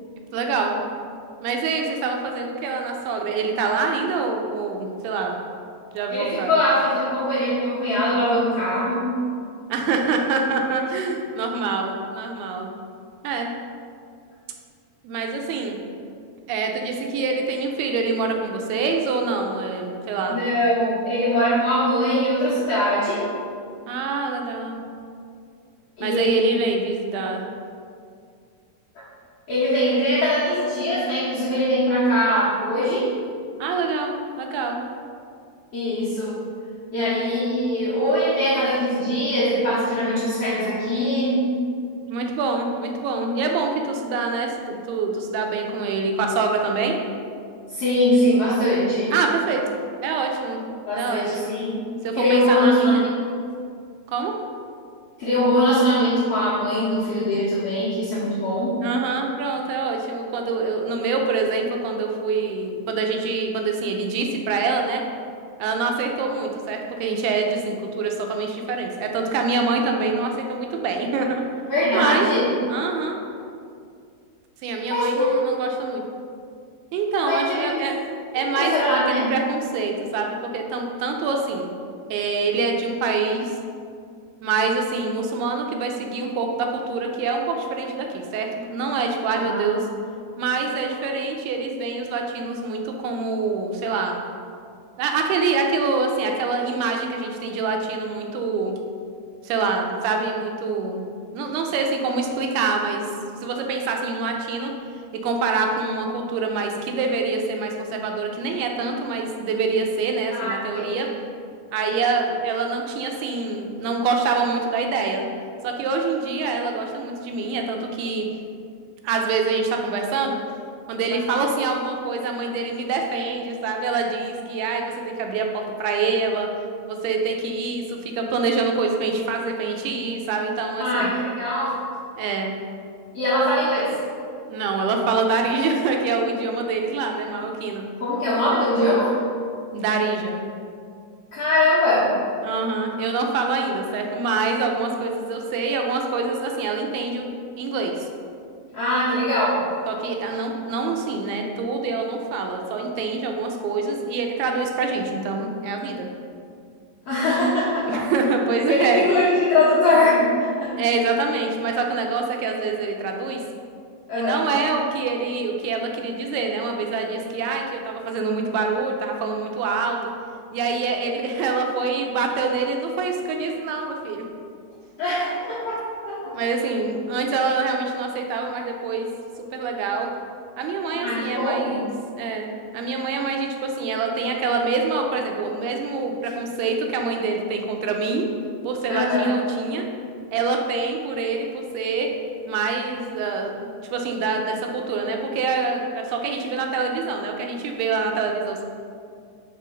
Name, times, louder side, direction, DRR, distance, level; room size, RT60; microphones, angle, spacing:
voice 1, 0.3-0.8 1.4-5.4 5.9-6.5 9.7-12.7 13.2-13.5 15.0-15.8 16.5-20.4 23.9-24.8 26.0-27.4 33.6-34.8 36.9-37.4 42.1-47.0 49.1-49.6 50.0-50.6 51.0-51.5 52.0-53.1 54.1-54.3 58.8-65.0 65.6-71.4 71.9-72.3 72.7-73.2 74.6-76.0 76.9-77.9 78.3-81.7 82.1-83.5 84.4-89.8 90.4-94.2 95.0-98.7 99.4-101.0 101.3-103.1 103.4-104.7 105.2-111.1 111.7-115.2 115.6-118.3 119.0-120.4 120.9-126.5 126.9-131.1 132.2-132.5 134.5-137.8 139.7-140.4 142.4-147.3 147.6-148.0 149.9-156.1 157.9-159.1 160.8-163.4 164.1-170.1 170.5-174.2 176.3-179.1 179.5-180.1 180.6-181.9 182.2-188.3 188.6-189.9 190.3-192.1 192.5-198.6, right 4 dB, 85° right, 2 dB, 2.6 m, -25 dB
voice 2, 6.1-9.1 20.3-23.2 26.0-26.4 29.5-33.1 35.7-36.4 36.9-41.5 47.7-49.1 50.9-51.8 52.1-53.0 55.2-58.8 71.7-72.4 74.9-75.3 77.2-77.8 78.5-79.4 89.3-89.9 110.3-111.0 130.8-131.7 133.1-133.9 138.0-139.1 141.3-142.1 148.7-149.6 157.1-158.0 158.7-160.7 164.1-164.5 175.0-176.4 180.9-181.9 188.9-189.3, left 1 dB, 70° left, -10 dB, 1.5 m, -21 dB
5.6 x 4.8 x 5.2 m, 2.3 s
omnidirectional pair, 4.4 m